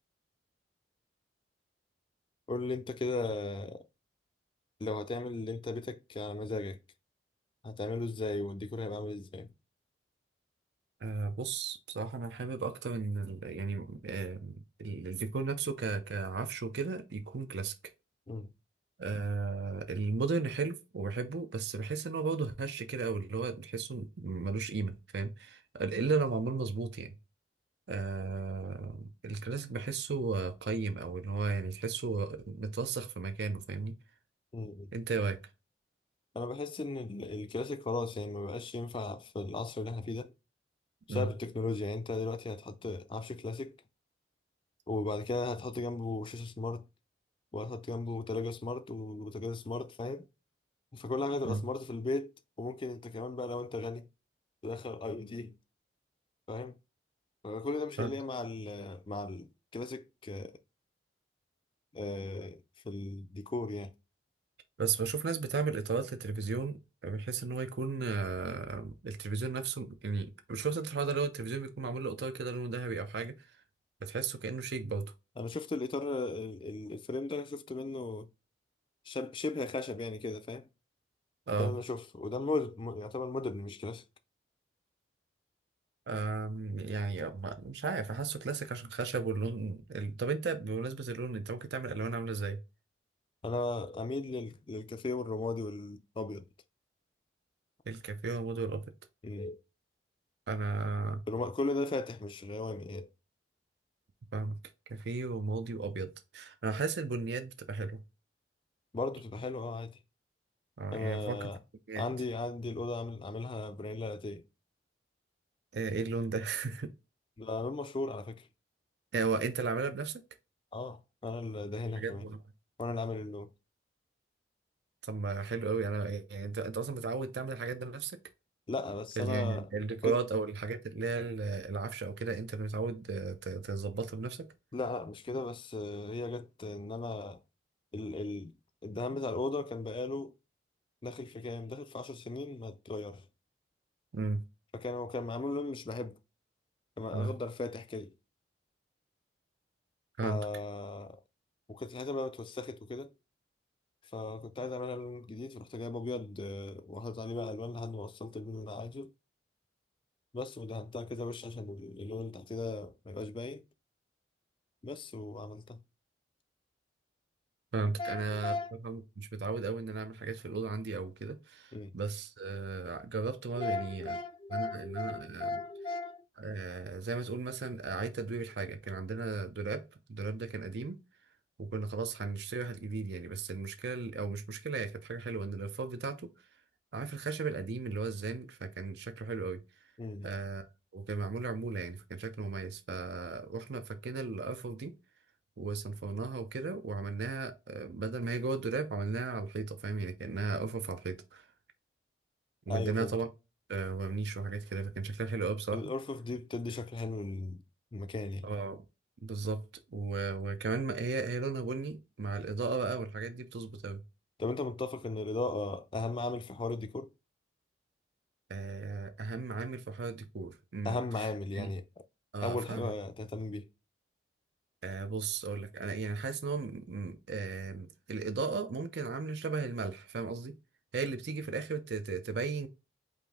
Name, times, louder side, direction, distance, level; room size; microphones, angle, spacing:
voice 1, 2.5-3.8 4.8-6.8 7.6-9.5 18.3-18.5 34.5-34.9 36.3-40.3 41.1-43.8 44.9-46.8 47.5-50.3 50.9-52.3 52.6-54.1 54.6-55.5 56.5-56.7 57.4-60.6 61.9-63.9 75.4-78.3 79.1-80.7 81.6-84.0 93.4-96.4 99.2-99.6 101.3-103.1 108.9-110.0 110.9-111.6 111.9-114.4 117.4-118.5 120.7-122.3 122.8-123.5 128.7-129.7 130.0-130.2 134.7-137.4 137.9-138.5 138.8-140.3 141.0-143.2 144.7-146.2 147.0-148.1 150.2-151.2 151.7-153.1 154.1-159.1 160.3-163.6 164.8-165.8 168.0-168.7 171.7-171.9 173.6-176.2 190.0-190.3 202.7-203.1 205.7-207.6 207.9-208.5 214.4-217.1 220.8-221.8 222.4-223.7, left 3 dB, 30° left, 0.3 m, -37 dB
voice 2, 11.0-17.7 19.0-27.1 27.9-33.9 34.9-35.4 41.1-41.3 51.4-51.6 58.0-58.1 64.8-73.4 74.0-75.1 81.5-81.7 86.1-92.6 97.9-98.8 100.5-101.2 104.3-104.6 104.9-108.0 110.8-111.4 111.9-112.0 115.7-116.9 119.1-120.2 122.0-122.4 125.0-128.2 129.2-134.5 144.1-144.4 147.1-147.3 150.2-150.4 167.7-168.5 168.8-174.2 174.5-175.6 176.4-181.0 181.6-186.3 186.9-189.6 190.2-190.7 190.9-194.9 195.6-201.4 202.7-203.3 203.7-205.8 208.4-208.8 209.2-209.6 209.9-214.0 218.5-221.0 221.6-221.7 222.3-222.9 224.8-230.6 230.9-232.7, right 4 dB, 65° right, 0.5 m, -35 dB
5.0 x 2.6 x 3.5 m
head